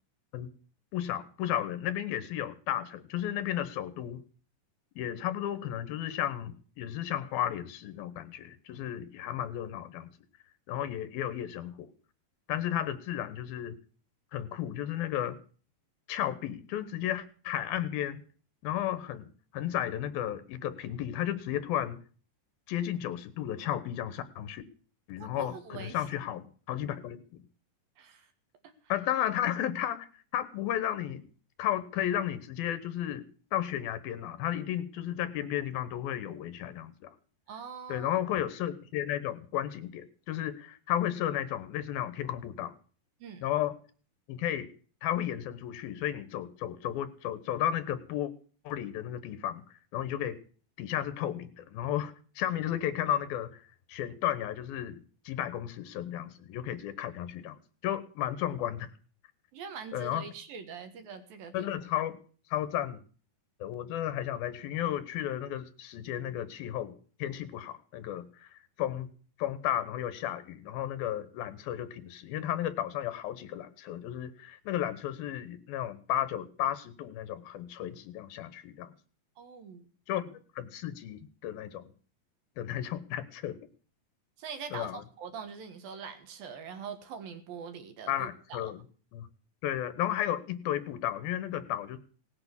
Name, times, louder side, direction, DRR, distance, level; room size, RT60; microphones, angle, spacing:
voice 1, 0.9-4.2 5.0-10.1 10.7-11.9 12.5-13.8 14.3-15.4 16.1-18.2 18.6-19.3 19.5-22.0 22.7-24.6 25.1-27.4 28.9-30.1 30.3-31.3 31.6-33.3 33.5-37.1 37.9-42.7 43.4-43.7 44.3-44.7 45.0-48.3 48.6-49.6 49.9-50.4 50.8-53.6 53.9-58.9 59.9-60.3 61.5-62.2 62.5-63.0 63.6-66.9 67.2-69.1 69.4-78.9 80.1-81.9 82.6-83.6 84.7-85.0 88.1-88.8 89.1-89.3 89.6-92.0, left 11 dB, 80° left, 14 dB, 3.0 m, -33 dB
voice 2, 25.2-26.0 28.0-28.3 28.6-28.7 37.5-38.1 43.2-43.5 59.5-61.7 79.4-79.9 84.4-88.6, right 6 dB, 75° right, 8 dB, 3.3 m, -43 dB
18.0 x 8.8 x 7.2 m, 0.42 s
omnidirectional pair, 4.2 m